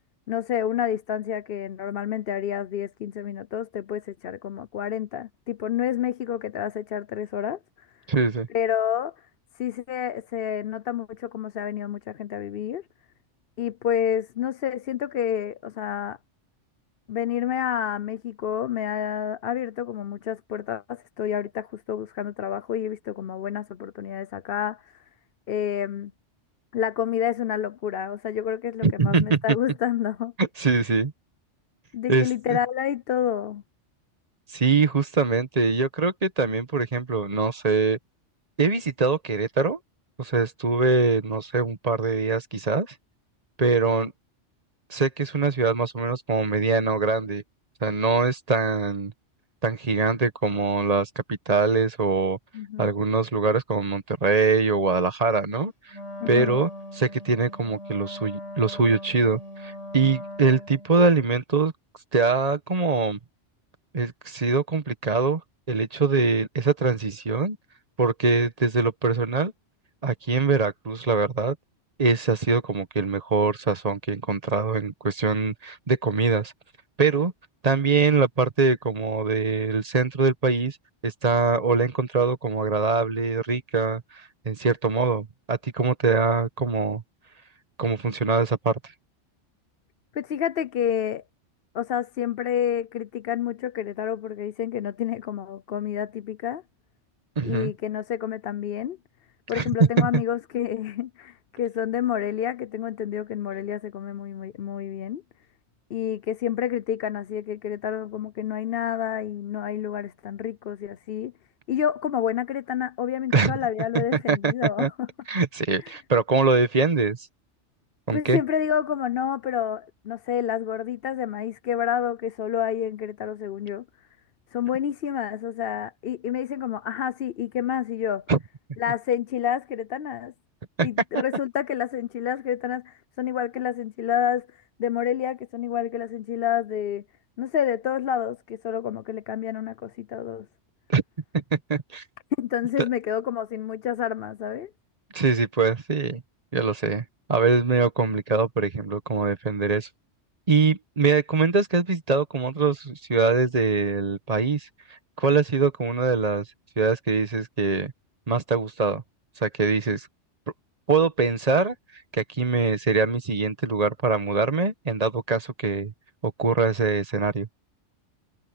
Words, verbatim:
No sé, una distancia que normalmente harías diez quince minutos, te puedes echar como cuarenta. Tipo, no es México que te vas a echar tres horas, Sí, sí. pero sí se, se nota mucho cómo se ha venido mucha gente a vivir. Y pues, no sé, siento que, o sea, venirme a México me ha abierto como muchas puertas. Estoy ahorita justo buscando trabajo y he visto como buenas oportunidades acá. Em, la comida es una locura, o sea, yo creo que es lo que más me está gustando. Sí, sí. De que Este, literal hay todo. sí, justamente. Yo creo que también, por ejemplo, no sé, he visitado Querétaro, o sea, estuve, no sé, un par de días quizás, pero sé que es una ciudad más o menos como mediana o grande, o sea, no es tan, tan gigante como las capitales o Ujú. algunos lugares como Monterrey o Guadalajara, ¿no? Pero sé que tiene como que lo suyo, lo suyo chido. Y el tipo de alimentos te ha como ha sido complicado el hecho de esa transición, porque desde lo personal, aquí en Veracruz, la verdad, ese ha sido como que el mejor sazón que he encontrado en cuestión de comidas. Pero también la parte como del centro del país está, o la he encontrado como agradable, rica, en cierto modo. ¿A ti cómo te ha como, cómo funcionado esa parte? Pues fíjate que, o sea, siempre critican mucho Querétaro porque dicen que no tiene como comida típica Ujú. y que no se come tan bien. Por ejemplo, tengo amigos que, que son de Morelia, que tengo entendido que en Morelia se come muy, muy, muy bien. Y que siempre critican así de que Querétaro como que no hay nada y no hay lugares tan ricos y así. Y yo como buena queretana, obviamente toda la vida lo he defendido. Sí, pero ¿cómo lo defiendes? ¿Con Pues qué? siempre digo como no, pero no sé, las gorditas de maíz quebrado que solo hay en Querétaro según yo, son buenísimas, o sea, y, y me dicen como, ajá, sí, ¿y qué más? Y yo, las enchiladas queretanas. Y resulta que las enchiladas queretanas son igual que las enchiladas de Morelia, que son igual que las enchiladas de, no sé, de todos lados, que solo como que le cambian una cosita o dos. Entonces me quedo como sin muchas armas, ¿sabes? Sí, sí, pues sí, yo lo sé. A veces es medio complicado, por ejemplo, cómo defender eso. Y me comentas que has visitado como otras ciudades del país. ¿Cuál ha sido como una de las ciudades que dices que más te ha gustado? O sea, que dices, "P- puedo pensar que aquí me sería mi siguiente lugar para mudarme en dado caso que ocurra ese escenario".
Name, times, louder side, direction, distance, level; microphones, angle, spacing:
voice 1, 0.3-7.6 8.5-9.1 9.6-12.8 13.6-16.2 17.1-25.0 25.5-26.1 26.7-30.3 30.7-30.8 31.9-33.6 52.5-52.9 56.2-56.6 90.1-91.2 91.7-96.6 97.4-99.0 99.5-105.2 105.9-111.3 111.7-115.1 115.8-116.0 118.1-123.8 124.5-128.2 128.8-130.3 130.8-134.5 134.8-137.0 137.4-140.5 142.4-144.7, left 10 dB, 60° left, 0.8 m, -28 dB
voice 2, 8.1-8.5 28.8-29.4 30.4-31.1 32.1-32.6 34.5-38.0 38.6-39.8 40.2-42.9 43.6-44.1 44.9-47.4 47.8-49.1 49.6-52.4 52.8-56.0 56.3-61.7 62.1-63.2 63.9-65.4 65.7-67.6 68.0-69.5 70.0-71.5 72.0-76.5 77.0-77.3 77.6-80.8 81.0-84.0 84.4-87.0 87.8-88.8 97.4-97.7 99.5-100.2 113.3-113.6 113.9-114.5 114.8-114.9 115.3-117.2 118.1-118.4 128.3-128.4 130.8-130.9 140.9-141.0 141.3-142.0 145.1-146.2 146.5-147.0 147.3-149.9 150.5-154.7 155.2-156.4 156.8-157.9 158.3-159.0 159.4-160.1 160.9-161.7 162.1-165.9 166.2-167.5, right 4 dB, 35° right, 1.4 m, -23 dB
Wind instrument woodwind instrument, 55.9-61.0, left 1 dB, 85° left, 5.8 m, -39 dB
omnidirectional pair, 1.2 m